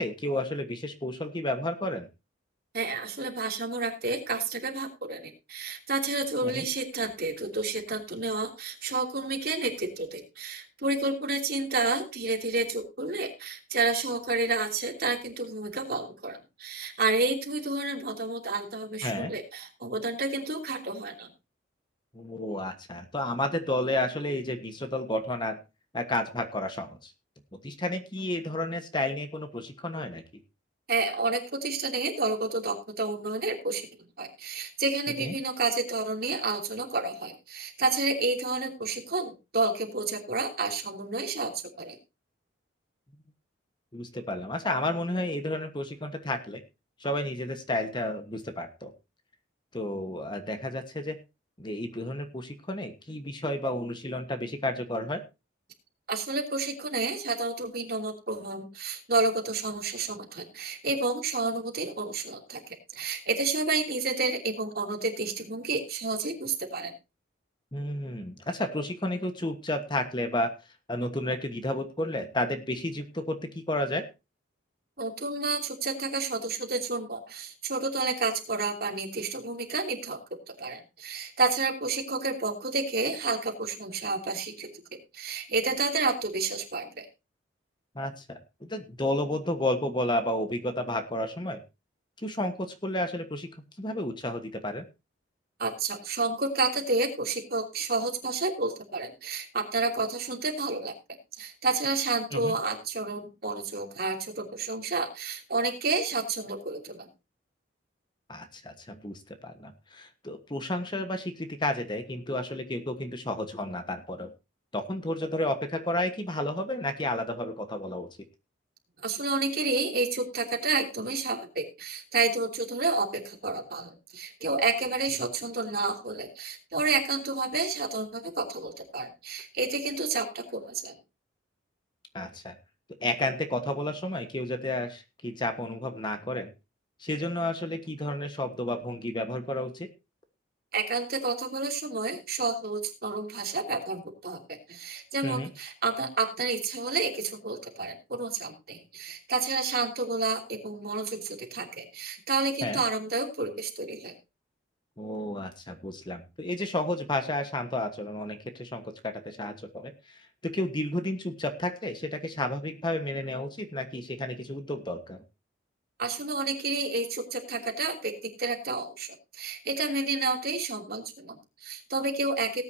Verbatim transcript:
কেউ আসলে বিশেষ কৌশল কি ব্যবহার করেন? হ্যাঁ, আসলে ভারসাম্য রাখতে কাজটাকে ভাগ করে নিন। তাছাড়া হুম, জরুরি হুম। সিদ্ধান্তে দ্রুত সিদ্ধান্ত নেওয়া, সহকর্মীকে নেতৃত্ব দিন। পরিকল্পনা চিন্তা ধীরে ধীরে যোগ করলে যারা সহকারীরা আছে তারা কিন্তু ভূমিকা পালন করেন। আর এই দুই ধরনের মতামত আলাদাভাবে হ্যাঁ। শুনলে অবদানটা কিন্তু খাটো হয় না। ও আচ্ছা। তো আমাদের দলে আসলে এই যে মিশ্র দল গঠন আর আ কাজ ভাগ করা সহজ। তো প্রতিষ্ঠানে কি এই ধরনের স্টাইল নিয়ে কোনো প্রশিক্ষণ হয় নাকি? হ্যাঁ, অনেক প্রতিষ্ঠানে দলগত দক্ষতা উন্নয়নের প্রশিক্ষণ হয়, যেখানে হুম, হুম। বিভিন্ন কাজের ধরন নিয়ে আলোচনা করা হয়। তাছাড়া এই ধরনের প্রশিক্ষণ দলকে বোঝাপড়া আর সমন্বয়ে সাহায্য করে। বুঝতে পারলাম। আচ্ছা আমার মনে হয় এই ধরনের প্রশিক্ষণটা থাকলে সবাই নিজেদের স্টাইলটা বুঝতে পারত। তো আ দেখা যাচ্ছে যে যে এই ধরনের প্রশিক্ষণে কি বিষয় বা অনুশীলনটা বেশি কার্যকর হয়? আসলে প্রশিক্ষণে সাধারণত ভিন্ন মত গ্রহণ, দলগত সমস্যা সমাধান এবং সহানুভূতির অনুশীলন থাকে। এতে সবাই নিজেদের এবং অন্যদের দৃষ্টিভঙ্গি সহজেই বুঝতে পারেন। হুম। আচ্ছা প্রশিক্ষণে কেউ চুপচাপ থাকলে বা আ নতুনরা একটু দ্বিধাবোধ করলে তাদের বেশি যুক্ত করতে কি করা যায়? নতুন বা চুপচাপ থাকা সদস্যদের জন্য ছোট দলে কাজ করা বা নির্দিষ্ট ভূমিকা নির্ধারণ করতে পারেন। তাছাড়া প্রশিক্ষকের পক্ষ থেকে হালকা প্রশংসা বা স্বীকৃতি দিন। এতে তাদের আত্মবিশ্বাস বাড়বে। আচ্ছা। এটা দলবদ্ধ গল্প বলা বা অভিজ্ঞতা ভাগ করার সময় কেউ সংকোচ করলে আসলে প্রশিক্ষক কিভাবে উৎসাহ দিতে পারেন? আচ্ছা, সংকট কাটাতে প্রশিক্ষক সহজ ভাষায় বলতে পারেন আপনারা কথা শুনতে ভালো লাগবে। তাছাড়া শান্ত হুম, হুম। আচরণ, মনোযোগ আর ছোট প্রশংসা অনেককে স্বাচ্ছন্দ্য করে তোলে। আচ্ছা, আচ্ছা বুঝতে পারলাম। তো প্রশংসা বা স্বীকৃতি কাজে দেয় কিন্তু আসলে কেউ, কেউ কিন্তু সহজ হন না তারপরেও। তখন ধৈর্য ধরে অপেক্ষা করাই কি ভালো হবে নাকি আলাদাভাবে কথা বলা উচিত? আসলে অনেকেরই এই চুপ থাকাটা একদমই স্বাভাবিক, তাই ধৈর্য ধরে অপেক্ষা করা ভালো। কেউ একেবারে হুম, হুম। স্বচ্ছন্দ না হলে পরে একান্ত ভাবে সাধারণভাবে কথা বলতে পারেন। এতে কিন্তু চাপটা কমে যায়। আচ্ছা। তো একান্তে কথা বলার সময় কেউ যাতে আস কি চাপ অনুভব না করেন, সেজন্য আসলে কি ধরনের শব্দ বা ভঙ্গি ব্যবহার করা উচিত? একান্তে কথা বলার সময় সহজ নরম ভাষা ব্যবহার করতে হবে। হুম, যেমন হুম। আপনার আপনার ইচ্ছা হলে কিছু বলতে পারেন, কোনো চাপ নেই। তাছাড়া শান্ত গলা এবং মনোযোগ যদি থাকে তাহলে কিন্তু হ্যাঁ। আরামদায়ক পরিবেশ তৈরি হয়। ও আচ্ছা বুঝলাম। তো এই যে সহজ ভাষা আর শান্ত আচরণ অনেক ক্ষেত্রে সংকোচ কাটাতে সাহায্য করে। তো কেউ দীর্ঘদিন চুপচাপ থাকলে সেটাকে স্বাভাবিকভাবে মেনে নেওয়া উচিত নাকি সেখানে কিছু উদ্যোগ দরকার? আসলে অনেকেরই এই চুপচাপ থাকাটা ব্যক্তিত্বের একটা অংশ। এটা মেনে নেওয়াটাই সম্মানজনক। তবে কেউ একেবারে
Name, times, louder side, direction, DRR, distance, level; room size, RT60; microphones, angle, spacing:
voice 1, 0.0-2.1 6.4-6.6 19.0-19.3 22.1-25.6 25.9-27.1 27.6-30.2 35.2-35.3 43.9-46.6 47.0-48.9 49.7-51.2 51.6-55.2 67.7-70.5 70.9-74.1 87.9-91.6 92.2-93.5 93.8-94.8 102.3-102.5 108.3-114.3 114.7-118.1 132.1-132.5 133.0-136.5 137.0-139.9 145.2-145.5 152.6-152.8 155.0-165.2, left 1 dB, 25° left, 8 dB, 1.3 m, -32 dB
voice 2, 2.7-21.3 30.9-33.9 34.2-42.0 56.1-66.9 75.0-80.2 80.5-87.1 95.6-100.9 101.4-107.1 119.0-130.9 140.7-154.1 166.0-168.1 168.4-172.6, right 3 dB, 50° right, 3 dB, 2.9 m, -30 dB
18.5 x 9.4 x 2.8 m, 0.27 s
head